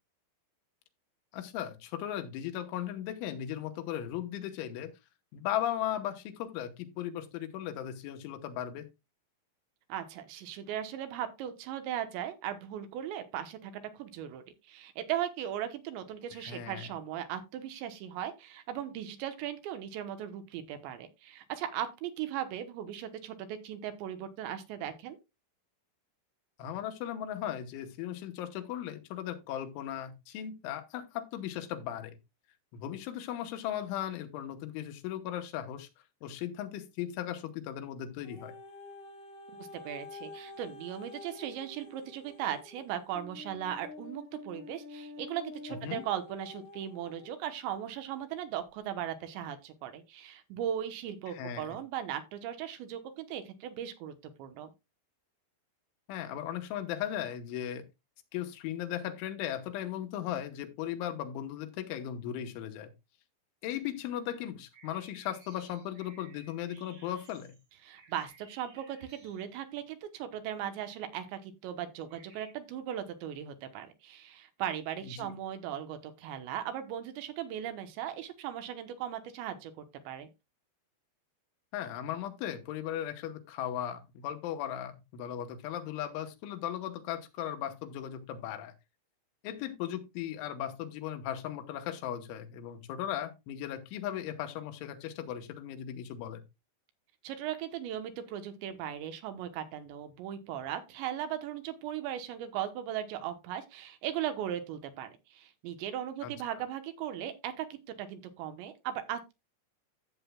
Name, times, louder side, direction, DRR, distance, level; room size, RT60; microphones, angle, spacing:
voice 1, 1.3-4.9 5.3-8.9 16.3-16.9 26.6-32.2 32.7-35.9 36.2-38.5 45.8-46.1 51.3-51.8 56.1-57.9 58.3-62.9 63.6-67.6 75.0-75.3 81.7-88.7 89.4-96.4 106.2-106.3, left 11 dB, 90° left, 7 dB, 3.5 m, -37 dB
voice 2, 9.9-25.2 39.5-54.7 67.8-80.3 97.2-109.3, right 10 dB, 80° right, 9 dB, 3.2 m, -38 dB
sound 1, 38.2-47.3 48.0-48.1, left 3 dB, 25° left, 3.7 m, -48 dB
sound 2, 64.7-69.8 72.1-72.5, right 4 dB, 50° right, 1.4 m, -58 dB
13.0 x 7.9 x 2.3 m, 0.23 s
omnidirectional pair, 5.3 m